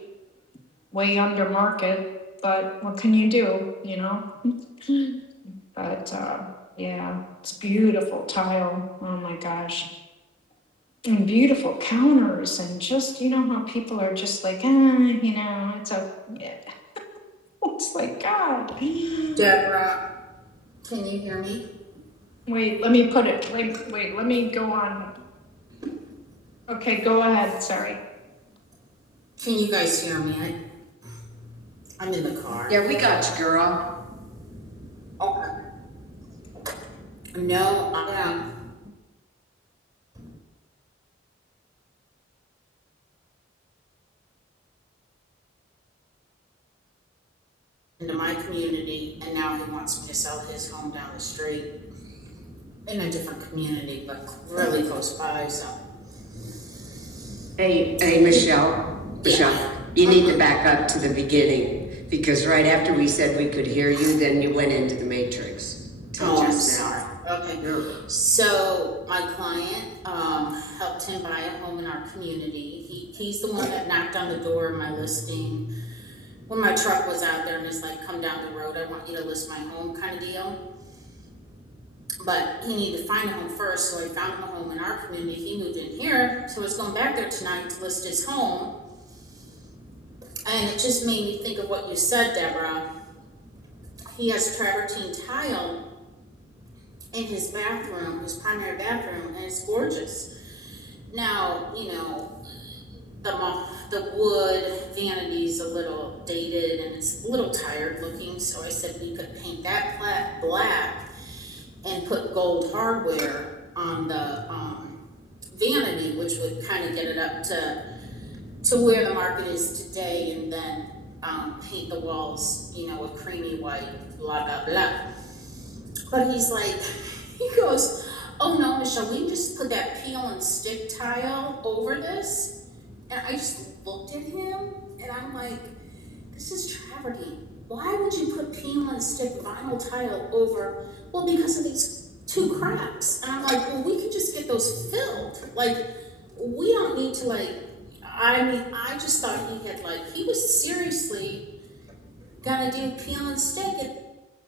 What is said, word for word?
way under market, but what can you do, you know? But uh, yeah, it's beautiful tile. Oh my gosh. And beautiful counters, and just, you know how people are just like, ah, you know, it's a, yeah. It's like, God. Deborah, can you hear me? Wait, let me put it, wait, wait, let me go on. Okay, go ahead, sorry. Can you guys hear me? I, I'm in the car. Yeah, we got you, girl. Okay. No, I am. Into my community, and now he wants me to sell his home down the street in a different community, but really close by. So, hey, hey, Michelle, Michelle, yeah. You need to back up to the beginning, because right after we said we could hear you, then you went into the matrix. Oh, I'm sorry. Okay. So my client um, helped him buy a home in our community. He he's the one that knocked on the door of my listing. When my truck was out there and it's like, come down the road, I want you to list my home kind of deal. But he needed to find a home first, so I found him a home in our community. He moved in here, so I was going back there tonight to list his home. And it just made me think of what you said, Deborah. He has travertine tile in his bathroom, his primary bathroom, and it's gorgeous. Now, you know, the the wood vanity's a little dated and it's a little tired looking, so I said we could paint that black and put gold hardware on the um, vanity, which would kind of get it up to to where the market is today, and then um, paint the walls, you know, with creamy white, blah, blah, blah. But he's like, he goes, oh no, Michelle, we can just put that peel and stick tile over this. And I just looked at him, and I'm like, this is travertine. Why would you put peel and stick vinyl tile over? Well, because of these two cracks. And I'm like, well, we could just get those filled. Like, we don't need to, like, I mean, I just thought he had, like, he was seriously gonna do peel and stick. And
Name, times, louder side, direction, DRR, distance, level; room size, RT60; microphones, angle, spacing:
voice 1, 0.9-2.0 2.4-4.5 4.8-6.5 6.8-9.9 11.0-16.6 17.8-19.5 22.5-25.1 26.7-28.0, left 1 dB, 30° left, 2 dB, 3.1 m, -23 dB
voice 2, 19.2-20.2 20.8-21.7 23.8-23.9 25.7-25.9 29.4-30.7 31.0-32.8 34.2-38.7 40.1-40.3 48.0-60.6 61.2-61.3 61.8-62.4 63.8-95.9 97.1-151.4 151.9-153.9, right 1 dB, 20° right, 4 dB, 4.6 m, -28 dB
voice 3, 32.7-33.8 57.6-58.7 59.2-59.5 60.0-65.7 66.1-67.0 67.6-67.8, right 1 dB, 50° right, 2 dB, 3.7 m, -21 dB
25.0 x 15.0 x 9.1 m, 1.1 s
head